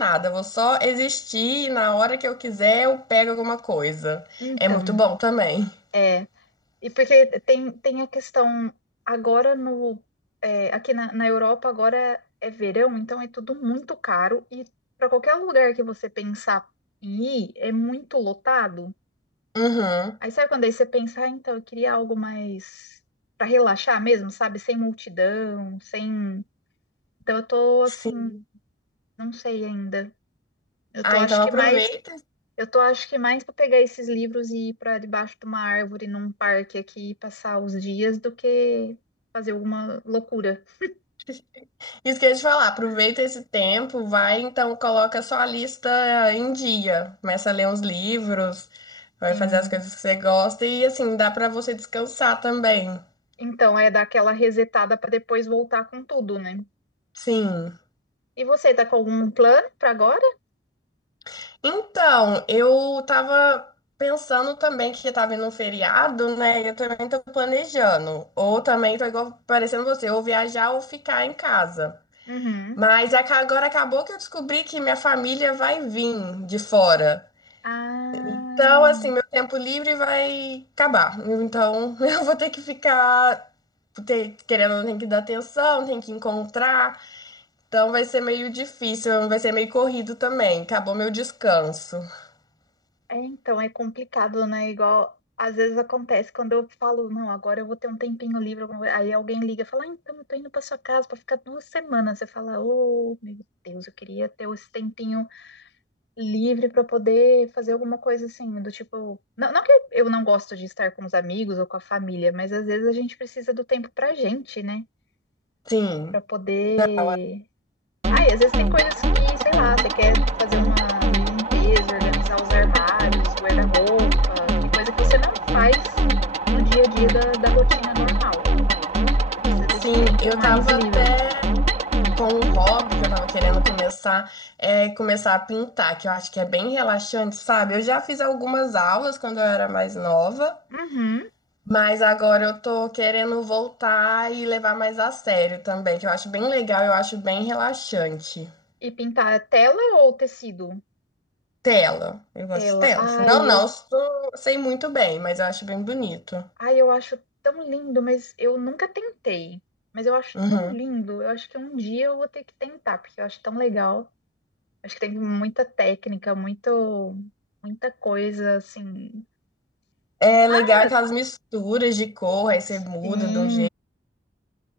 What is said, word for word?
nada, vou só existir e na hora que eu quiser eu pego alguma coisa. É muito Então, bom também. é. E porque tem, tem a questão agora no. é, aqui na, na Europa agora é verão, então é tudo muito caro. E para qualquer lugar que você pensar em ir, é muito lotado. Uhum. Aí sabe quando aí você pensa, ah, então eu queria algo mais para relaxar mesmo, sabe? Sem multidão, sem. Então eu tô assim, Sim. não sei ainda. Eu tô Ah, então acho que mais. aproveita. Eu tô acho que mais pra pegar esses livros e ir pra debaixo de uma árvore num parque aqui e passar os dias do que fazer alguma loucura. Isso que eu ia te falar, aproveita esse tempo, vai então, coloca a sua lista em dia, começa a ler uns livros, vai fazer as Sim. coisas que você gosta e assim, dá pra você descansar também. Então, é dar aquela resetada pra depois voltar com tudo, né? Sim. E você tá com algum plano pra agora? Então, eu tava pensando também que tá vindo um feriado, né? Eu também tô planejando. Ou também tô igual parecendo você, ou viajar ou ficar em casa. Uhum. Mas aca- agora acabou que eu descobri que minha família vai vir de fora. Então, Ah, assim, meu tempo livre vai acabar. Então, eu vou ter que ficar, ter- querendo, ou não, tem que dar atenção, tem que encontrar. Então, vai ser meio difícil, vai ser meio corrido também. Acabou meu descanso. é, então é complicado, né? Igual às vezes acontece quando eu falo, não, agora eu vou ter um tempinho livre, alguma coisa, aí alguém liga e fala, ah, então eu tô indo pra sua casa pra ficar duas semanas. Você fala, oh, meu Deus, eu queria ter esse tempinho livre pra poder fazer alguma coisa assim, do tipo, não, não que eu não gosto de estar com os amigos ou com a família, mas às vezes a gente precisa do tempo pra gente, né? Sim. Pra poder. Ah, e às vezes tem coisas que, sei lá, você quer fazer uma limpeza, organizar os armários, guarda-roupa, tem coisa que você não faz no dia a dia da, da rotina normal. Precisa desse Sim, tempo eu mais tava livre. até com um hobby que eu tava querendo começar, é começar a pintar, que eu acho que é bem relaxante, sabe? Eu já fiz algumas aulas quando eu era mais nova, Uhum. mas agora eu tô querendo voltar e levar mais a sério também, que eu acho bem legal, eu acho bem relaxante. E pintar tela ou tecido? Tela, eu gosto de Tela. tela. Não, Ai, eu, não, sou- sei muito bem, mas eu acho bem bonito. ai, eu acho tão lindo, mas eu nunca tentei. Mas eu acho tão Uhum. lindo. Eu acho que um dia eu vou ter que tentar, porque eu acho tão legal. Acho que tem muita técnica, muito, muita coisa, assim. É legal Ah, aquelas misturas de cor, aí você muda de um sim. jeito.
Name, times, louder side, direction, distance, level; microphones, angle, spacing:
voice 1, 0.0-5.7 19.5-20.2 28.1-28.4 31.0-32.2 41.3-53.0 57.2-57.8 61.3-63.7 64.0-72.0 72.8-77.2 78.1-83.5 84.0-87.4 87.7-92.3 115.7-116.2 116.8-117.2 129.8-131.4 132.2-140.6 141.7-148.5 151.6-156.5 160.3-160.8 170.2-173.7, left 2 dB, 25° left, 7.1 m, -22 dB
voice 2, 4.4-5.0 5.9-6.3 6.8-8.7 9.1-10.0 10.4-14.7 15.0-16.7 17.0-18.9 20.2-22.7 23.4-26.4 27.3-28.3 29.2-30.1 30.9-31.8 32.6-39.0 39.3-40.9 49.3-49.8 53.4-56.6 58.4-60.3 72.3-72.8 77.6-79.1 93.1-95.1 95.4-105.4 106.2-114.9 116.3-117.4 118.1-125.9 126.5-128.5 129.4-131.1 140.7-141.3 148.8-150.8 152.5-153.6 156.6-157.2 157.4-159.6 159.9-164.1 164.8-167.3 167.6-169.2 170.5-170.9 173.0-173.7, left 2 dB, 90° left, 7.0 m, -22 dB
sound 1, 118.0-133.9, right 1 dB, 40° right, 1.5 m, -20 dB
head